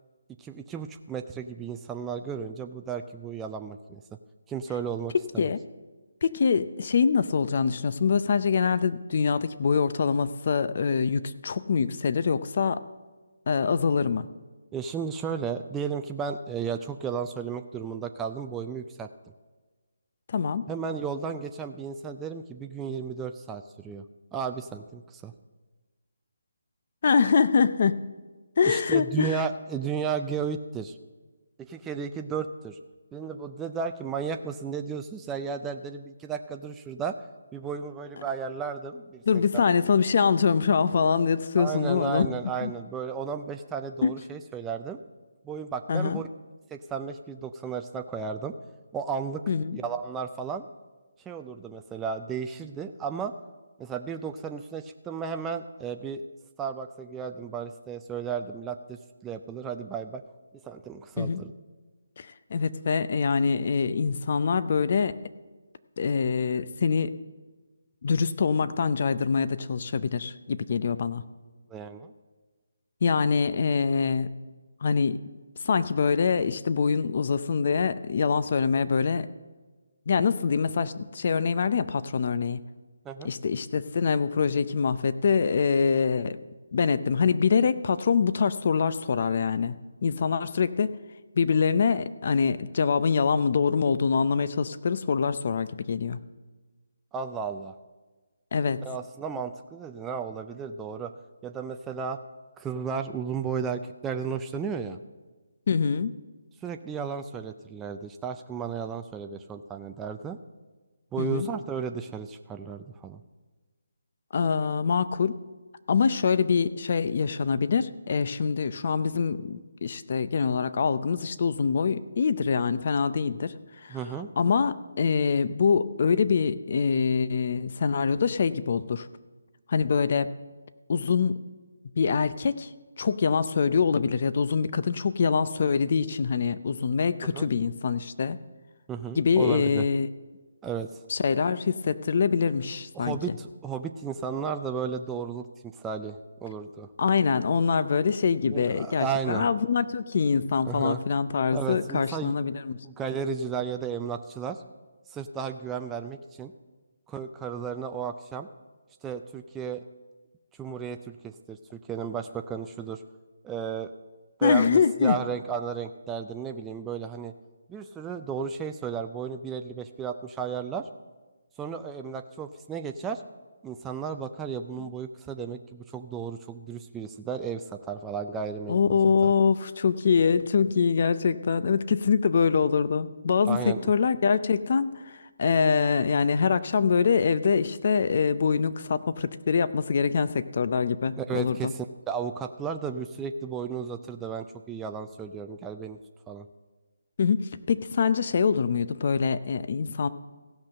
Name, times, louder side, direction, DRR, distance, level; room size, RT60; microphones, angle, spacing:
voice 1, 0.4-4.0 4.5-5.5 14.7-19.1 20.7-24.0 24.3-25.3 28.7-31.0 31.6-32.8 33.1-37.2 37.5-39.2 39.5-39.6 41.6-45.0 45.4-46.3 46.7-48.5 48.9-49.4 49.7-50.7 51.3-53.3 53.8-56.3 56.6-60.2 60.6-61.5 71.7-72.1 83.0-83.3 97.1-97.7 98.8-101.1 101.4-102.2 102.6-105.0 106.6-110.4 111.1-113.2 123.9-124.3 137.3-137.5 138.9-139.9 140.6-140.9 142.9-146.9 148.5-149.5 150.7-151.0 151.5-152.4 152.8-154.6 155.1-156.5 157.1-158.5 159.0-159.8 160.6-163.0 163.4-163.9 164.4-167.3 167.7-170.9 171.6-173.2 173.6-179.3 183.5-183.9 191.2-196.0 196.3-196.5, right 6 dB, 10° right, 6 dB, 0.4 m, -34 dB
voice 2, 6.2-12.8 13.5-14.3 20.3-20.6 27.0-28.0 28.6-29.4 39.3-42.3 42.6-42.7 44.0-44.1 45.9-46.2 49.5-49.8 61.2-61.4 62.2-65.1 66.0-67.1 68.0-71.2 73.0-74.3 74.8-75.2 75.6-79.3 80.1-82.6 83.2-86.4 86.7-89.8 90.0-90.9 91.4-96.2 98.5-98.8 105.7-106.1 111.2-111.5 114.3-115.4 115.9-123.5 123.8-124.0 124.4-129.1 129.7-130.3 130.9-131.4 132.0-132.7 133.0-138.4 139.2-140.1 141.1-143.3 147.0-152.8 164.4-165.2 174.8-174.9 178.7-191.7 197.2-200.1, left 5 dB, 50° left, 14 dB, 0.5 m, -24 dB
16.0 x 5.8 x 6.4 m, 1.3 s
hypercardioid pair, 160°, 0 cm